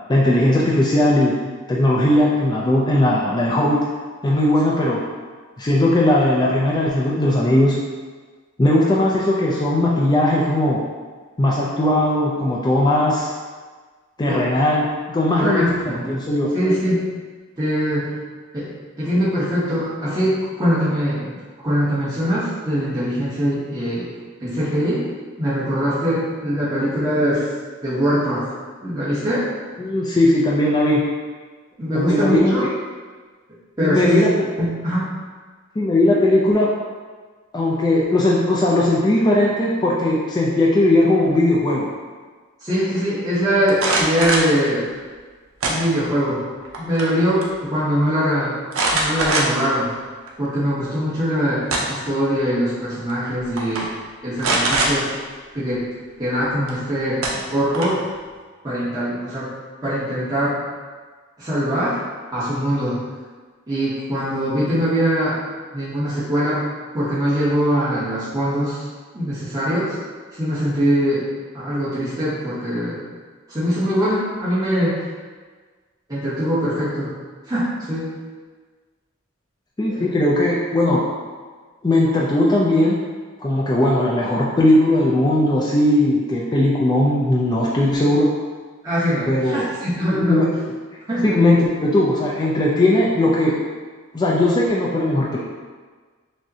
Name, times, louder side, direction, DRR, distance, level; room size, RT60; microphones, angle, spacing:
voice 1, 0.1-1.3 1.7-3.8 4.2-5.0 5.6-7.8 8.6-10.8 11.4-13.3 14.2-16.5 29.8-31.0 31.9-32.7 33.8-34.3 35.8-36.7 37.5-41.9 79.8-81.1 81.8-83.0 83.4-88.3 89.3-89.7 90.2-90.4 91.2-93.5 94.1-95.4, left 1 dB, 20° left, -5 dB, 0.4 m, -18 dB
voice 2, 15.4-16.1 16.5-17.1 17.6-18.2 18.5-18.7 19.0-21.4 21.6-24.1 24.4-25.0 25.4-27.4 27.8-28.4 28.8-29.5 31.8-32.6 33.8-34.2 34.6-35.1 42.6-44.9 45.6-46.4 46.8-48.5 48.9-49.9 50.4-51.6 51.9-53.9 54.2-55.1 55.5-55.9 56.2-57.2 57.5-58.0 58.6-59.5 59.8-60.6 61.4-62.0 62.3-63.0 63.7-65.4 65.7-66.6 66.9-68.8 69.1-69.9 70.4-71.2 71.5-73.1 73.5-75.0 76.1-77.1 77.5-78.2 79.9-80.1 88.8-90.4 91.1-91.3, equal, 20° right, -12 dB, 1.0 m, -22 dB
sound 1, 43.7-44.5 45.6-46.2 46.6-47.1 47.4-47.5 48.7-49.7 50.3-50.4 51.4-52.1 53.1-53.3 53.6-53.8 54.4-54.9 56.7-56.8 57.2-58.1, right 2 dB, 75° right, 0.6 m, -22 dB
6.1 x 2.1 x 2.7 m, 1.5 s
head